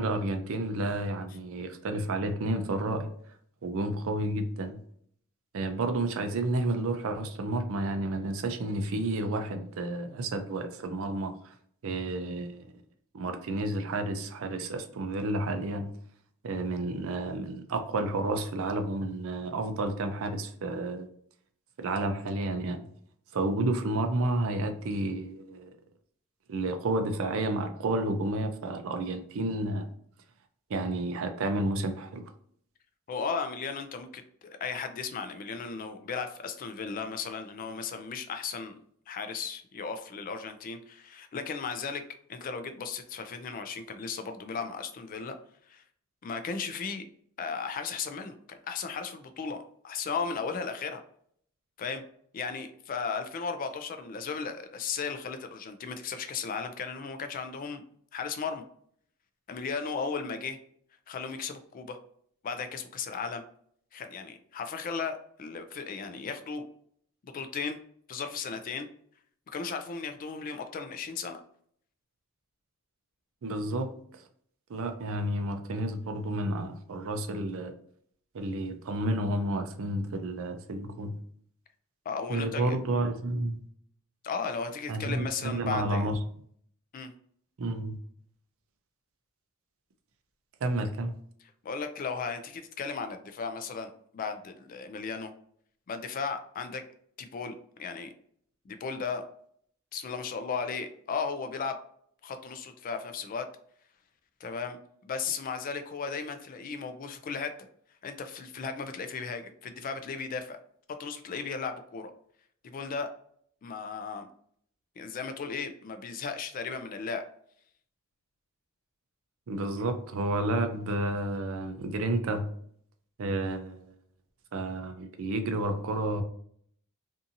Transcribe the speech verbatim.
الأرجنتين لا يعني يختلف عليه اتنين في الرأي. هجوم قوي جدا. آه، برضو مش عايزين نهمل دور حراسة المرمى، يعني ما ننساش إن في واحد آه، أسد واقف في المرمى. آه، مارتينيز الحارس، حارس أستون فيلا حاليا. آه، من آه، من أقوى الحراس في العالم، ومن آه، أفضل كام حارس في في العالم حاليا يعني. فوجوده في المرمى هيؤدي لقوة دفاعية مع القوة الهجومية، فالأرجنتين آه، يعني هتعمل موسم حلو. هو اه اميليانو، انت ممكن ت- اي حد يسمع عن اميليانو انه بيلعب في استون فيلا مثلا، ان هو مثلا مش احسن حارس يقف للارجنتين. لكن مع ذلك انت لو جيت بصيت في ألفين واتنين وعشرين كان لسه برضه بيلعب مع استون فيلا، ما كانش فيه آه، حارس احسن منه، كان احسن حارس في البطوله، احسن هو من اولها لاخرها. فاهم يعني؟ ف ألفين وأربعتاشر من الاسباب الاساسيه اللي خلت الارجنتين ما تكسبش كاس العالم كان ان هم ما كانش عندهم حارس مرمى. اميليانو اول ما جه خلاهم يكسبوا الكوبا، بعدها كسبوا كاس العالم. خ- يعني حرفيا خلى ال- في- يعني ياخدوا بطولتين في ظرف سنتين ما كانوش عارفين ياخدوهم ليهم اكتر من عشرين سنه. بالظبط. لا يعني مارتينيز برضو من الحراس اللي اللي يطمنوا وهم واقفين في ال- في الجون. اه وان انت وبرضو عايزين اه لو هتيجي تتكلم عايزين مثلا نتكلم على بعد. مصر. مم. مم. كمل كمل. بقول لك لو هتيجي تتكلم عن الدفاع مثلا بعد ال- ايميليانو، بعد الدفاع عندك ديبول يعني. ديبول ده بسم الله ما شاء الله عليه، اه هو بيلعب خط نص ودفاع في نفس الوقت. تمام، بس مع ذلك هو دايما تلاقيه موجود في كل حته. انت في في الهجمه بتلاقيه فيه بيهاجم، في الدفاع بتلاقيه بيدافع، خط النص بتلاقيه بيلعب الكوره. ديبول ده ما يعني زي ما تقول ايه، ما بيزهقش تقريبا من اللعب. بالظبط، هو لاعب آه، جرينتا. آه، فبيجري ورا الكرة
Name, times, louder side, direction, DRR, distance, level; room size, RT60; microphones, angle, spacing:
voice 1, 0.0-3.1 3.6-4.8 5.5-11.5 11.8-12.7 13.1-15.9 16.4-21.1 21.8-22.9 23.3-25.7 26.5-29.9 30.7-32.2 73.4-73.9 74.7-77.7 78.3-81.1 82.3-83.6 84.9-86.1 87.6-88.0 90.6-91.1 119.5-122.4 123.2-123.9 124.5-126.2, right 2 dB, 60° right, 6 dB, 0.4 m, -31 dB
voice 2, 33.1-38.8 39.1-42.0 42.3-45.3 45.7-45.8 46.2-47.0 47.4-51.0 51.8-52.0 52.3-57.8 58.1-58.6 59.5-60.6 61.1-62.0 62.4-63.4 63.9-66.6 67.2-67.8 68.1-68.9 69.5-71.4 82.1-82.8 84.2-86.1 86.9-87.1 91.6-95.3 95.9-96.8 97.2-98.1 98.7-99.2 99.9-101.8 102.2-103.5 104.4-107.5 108.0-110.6 111.0-112.1 112.6-113.1 113.6-114.3 115.0-117.2, left 5 dB, 40° left, 8 dB, 0.3 m, -35 dB
2.7 x 2.6 x 2.5 m, 0.63 s
head